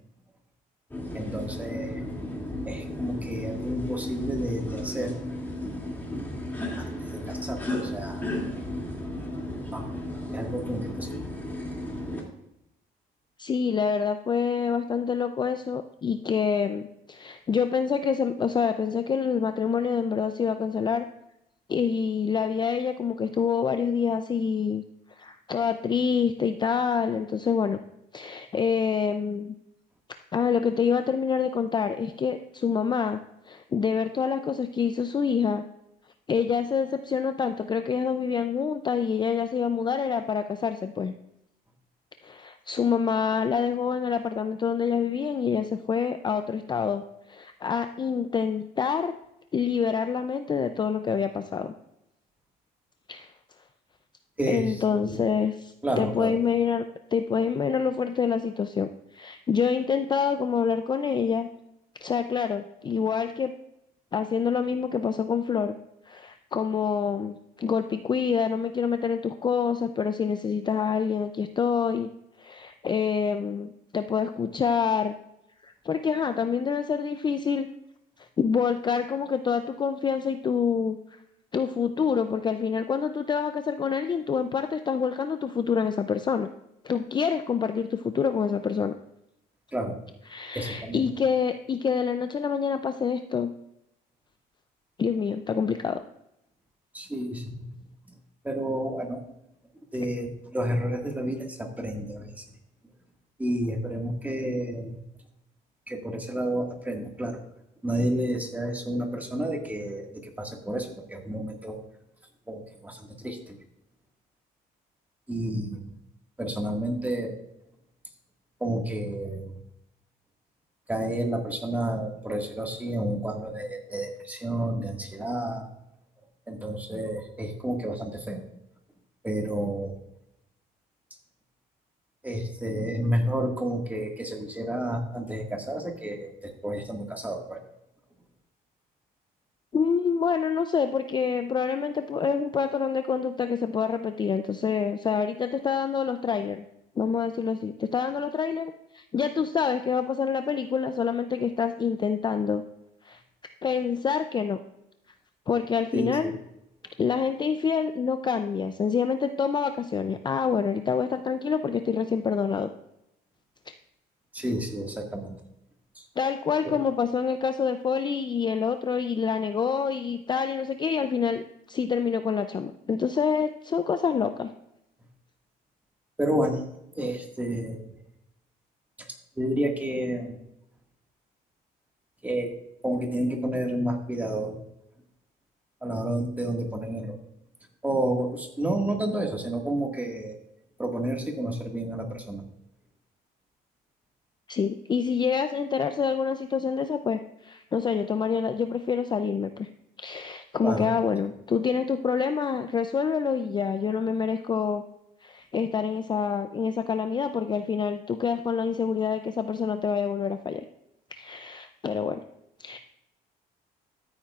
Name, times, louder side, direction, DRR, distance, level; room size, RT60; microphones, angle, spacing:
sound 1, 0.9-12.2, left 1 dB, 10° left, 2.5 m, -34 dB
voice 1, 1.1-2.0 2.7-5.2 6.0-6.1 6.8-8.3 9.7-9.9 10.3-11.2 54.4-55.2 55.8-56.4 89.7-90.0 90.5-91.1 96.9-97.7 98.4-99.2 99.9-102.5 103.4-105.0 105.9-107.4 107.8-111.8 112.5-113.6 115.3-115.9 116.4-117.4 118.6-119.6 120.9-125.7 126.5-128.4 129.2-130.0 132.2-137.6 155.9-156.3 164.3-165.4 166.0-166.1 176.2-176.6 177.0-177.8 179.0-180.4 182.2-182.5 182.8-184.6 185.8-187.2 187.8-190.4 190.8-192.4 200.6-200.9, right 1 dB, 10° right, 2 dB, 1.8 m, -30 dB
voice 2, 13.4-21.1 21.7-24.8 25.2-27.8 28.1-29.5 30.3-33.2 33.5-35.6 36.3-41.1 42.2-47.0 47.3-49.2 49.5-51.7 53.1-53.3 54.5-56.9 57.1-61.5 62.0-63.5 64.1-65.7 66.1-72.1 72.4-75.1 75.6-77.7 78.2-81.2 81.5-86.5 86.8-88.9 90.3-93.5 95.0-96.0 139.7-146.6 147.0-152.6 153.0-153.2 153.6-154.6 155.5-156.4 157.0-162.7 163.7-163.8 166.2-174.5 194.5-199.7 200.0-204.8 205.2-210.6 211.1-212.2 212.6-212.8, left 6 dB, 25° left, 9 dB, 0.4 m, -27 dB
14.0 x 8.7 x 2.4 m, 0.83 s
cardioid pair, 110°, 17 cm